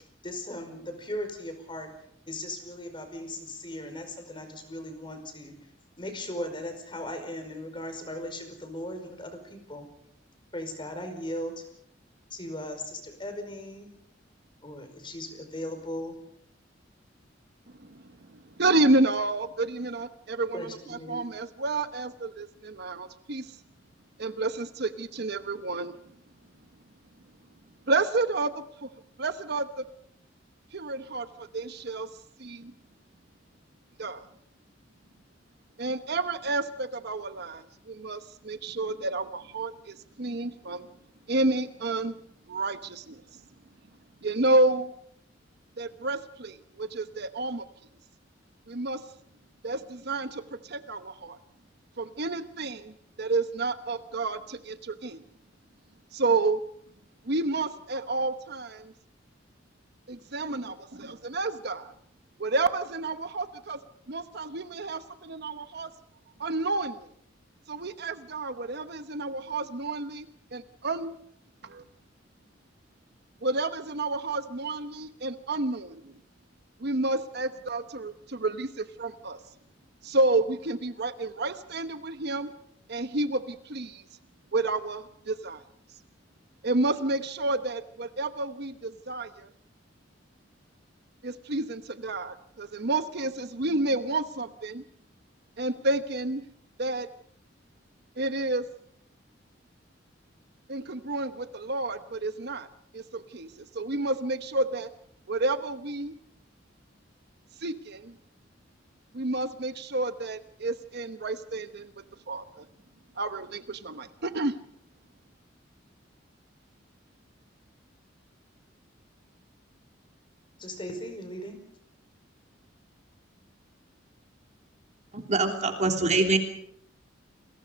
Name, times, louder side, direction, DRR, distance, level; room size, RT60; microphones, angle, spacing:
voice 1, 0.0-1.9 2.3-5.5 6.0-9.9 10.5-11.6 12.3-13.9 14.6-16.2 20.5-21.2 120.6-121.6, left 1 dB, 25° left, 6 dB, 5.1 m, -38 dB
voice 2, 18.3-23.6 24.2-26.0 27.9-28.9 29.2-29.8 30.7-32.1 32.4-32.7 34.0-34.2 35.8-40.9 41.3-42.2 42.5-43.2 44.2-44.9 45.8-47.6 48.7-49.0 49.6-51.4 52.0-52.9 53.2-55.2 56.1-56.6 57.3-58.9 60.1-61.9 62.4-63.8 64.1-65.9 66.4-67.0 67.7-70.3 70.5-71.2 71.6-71.8 73.4-76.1 76.8-79.4 80.0-82.5 82.9-84.0 84.5-85.6 86.6-89.5 91.2-94.8 95.6-96.4 96.8-97.1 98.2-98.6 100.7-102.7 102.9-104.9 105.3-106.2 107.6-108.1 109.1-111.9 112.3-112.6 113.2-114.6, right 2 dB, 60° right, 10 dB, 1.0 m, -30 dB
voice 3, 125.1-126.4, right 3 dB, 40° right, 4 dB, 3.3 m, -24 dB
29.0 x 21.5 x 5.2 m, 0.66 s
head